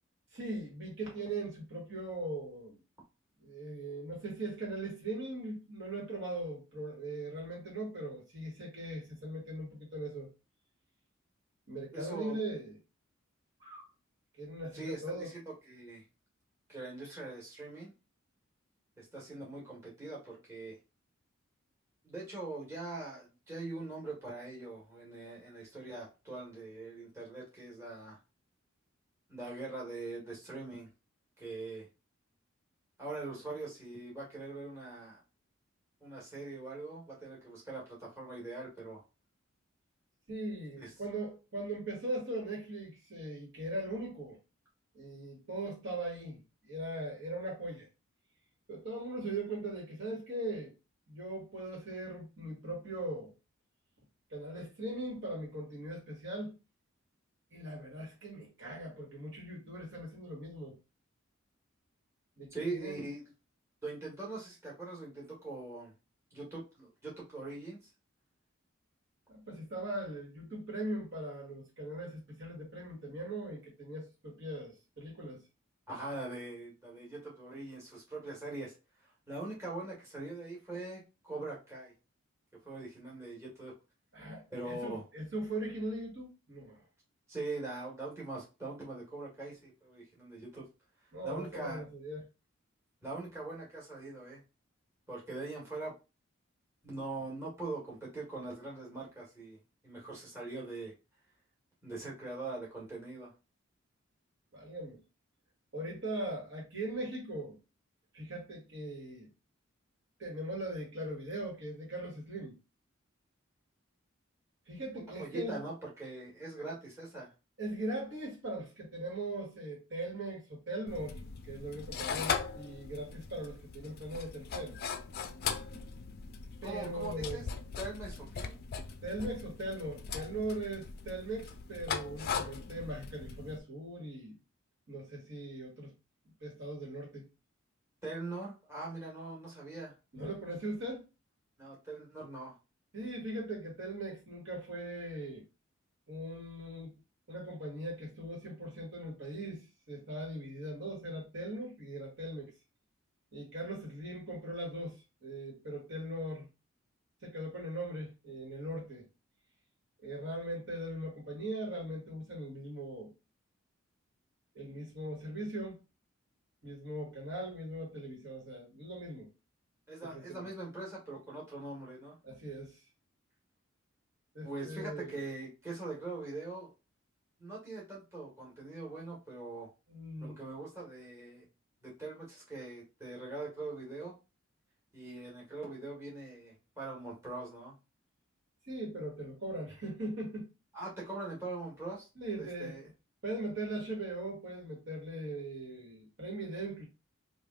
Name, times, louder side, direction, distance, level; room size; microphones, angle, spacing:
voice 1, 0.3-2.8 3.4-10.3 11.7-12.8 13.6-13.9 14.4-15.3 40.3-44.4 44.9-47.9 48.7-50.7 51.1-53.3 54.3-56.6 57.5-60.8 62.4-63.0 69.3-75.4 84.1-86.8 91.1-92.2 104.5-105.0 105.7-107.6 108.1-109.3 110.2-112.6 114.7-115.6 117.6-121.2 121.5-124.8 125.7-125.9 126.6-127.4 129.0-134.4 134.9-135.9 136.4-137.2 140.1-141.0 142.9-145.4 146.1-146.9 147.3-152.5 153.3-156.5 157.2-159.0 160.0-163.1 164.6-165.8 166.6-169.3 170.1-170.5 172.2-172.8 174.4-175.2 179.9-180.4 188.7-190.5 192.2-192.7 193.2-196.8, right 1 dB, 60° right, 1.7 m, -40 dB
voice 2, 11.9-12.4 14.7-16.0 16.7-17.9 19.0-20.8 22.0-28.2 29.3-30.9 31.4-31.9 33.0-35.2 36.0-39.0 40.8-40.9 62.5-63.2 63.8-65.9 66.3-67.9 75.9-78.7 79.0-81.9 82.6-83.7 84.5-85.0 87.3-90.7 91.2-91.8 93.0-94.4 95.1-95.9 96.8-100.9 101.8-103.3 114.9-117.3 126.6-127.5 127.8-128.5 138.0-140.0 141.6-142.6 169.9-172.2 174.4-176.7 177.4-179.7 180.2-181.5 181.8-184.1 184.9-187.7 190.7-192.1 192.4-192.9, right 2 dB, 15° right, 1.5 m, -42 dB
sound 1, 120.9-133.6, left 6 dB, 50° left, 0.4 m, -40 dB
3.3 x 2.5 x 3.6 m
head